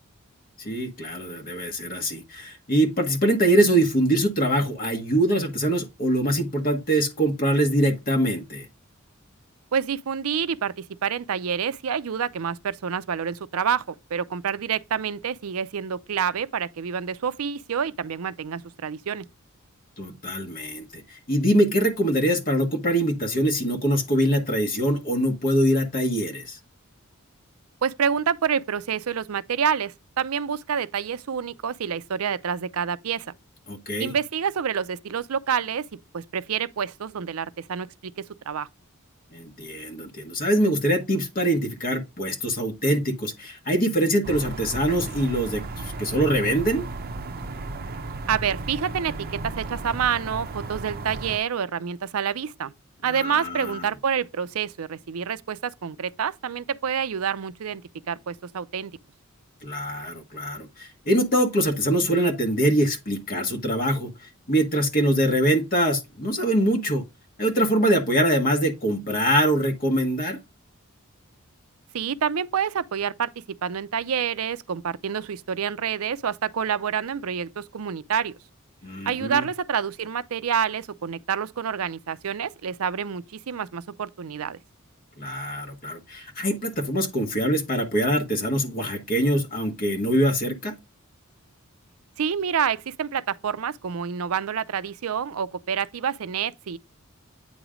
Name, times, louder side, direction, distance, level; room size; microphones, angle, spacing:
voice 1, 0.6-8.7 20.0-26.6 33.7-34.2 39.3-46.8 53.1-53.8 59.6-67.0 67.4-70.4 78.8-79.4 85.2-90.7, right 1 dB, 45° left, 1.2 m, -23 dB
voice 2, 9.7-13.8 14.1-19.2 27.8-33.3 34.0-35.9 36.1-37.9 38.5-38.7 48.3-52.7 53.0-57.8 58.1-58.9 71.9-73.3 73.6-78.3 79.1-84.6 92.2-96.8, right 7 dB, 85° right, 0.5 m, -28 dB
sound 1, 44.2-51.4, right 3 dB, 45° right, 0.6 m, -34 dB
8.8 x 3.1 x 4.9 m
head